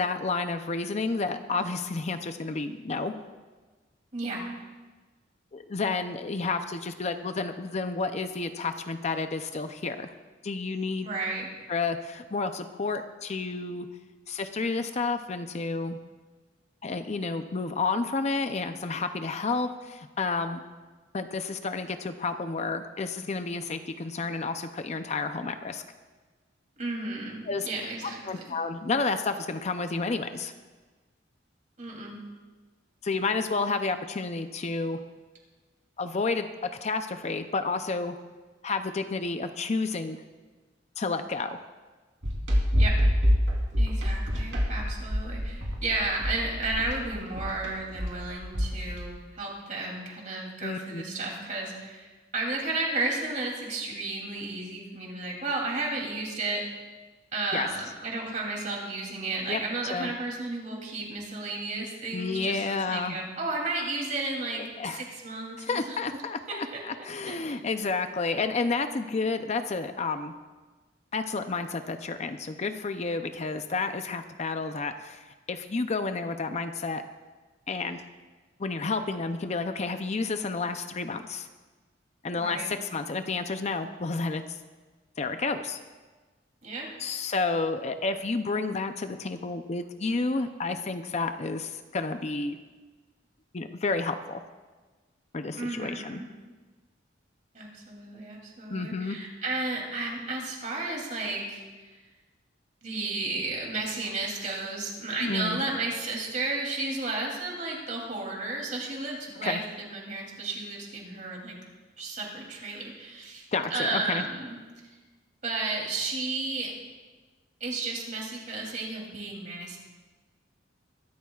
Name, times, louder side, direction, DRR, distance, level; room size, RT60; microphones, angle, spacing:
voice 1, 0.0-3.1 5.5-10.1 10.4-11.1 11.7-13.9 14.3-16.0 16.8-20.6 21.1-25.8 27.5-27.7 28.3-30.5 33.0-35.0 36.0-36.5 36.8-38.2 38.6-40.2 41.0-41.6 50.6-51.0 57.5-57.7 59.5-59.6 59.9-60.1 62.1-63.2 64.8-65.1 65.6-70.3 71.1-77.0 77.7-78.0 78.6-81.5 82.2-84.6 85.2-85.8 87.0-92.6 93.5-94.4 95.3-96.2 98.7-99.2 105.2-105.6 109.4-109.6 113.5-114.2, left 3 dB, 35° left, 8 dB, 0.5 m, -30 dB
voice 2, 4.1-4.4 11.0-11.5 26.8-28.5 31.8-32.2 42.7-42.9 43.8-56.6 57.3-66.0 66.5-66.8 67.2-67.4 82.4-82.7 86.6-86.9 95.5-96.3 97.5-102.0 102.8-111.6 112.0-114.6 115.4-116.7 117.6-119.8, right 2 dB, 40° right, -1 dB, 3.0 m, -33 dB
sound 1, 42.2-49.0, equal, 85° right, 3.4 m, -26 dB
22.5 x 13.0 x 2.4 m, 1.3 s
head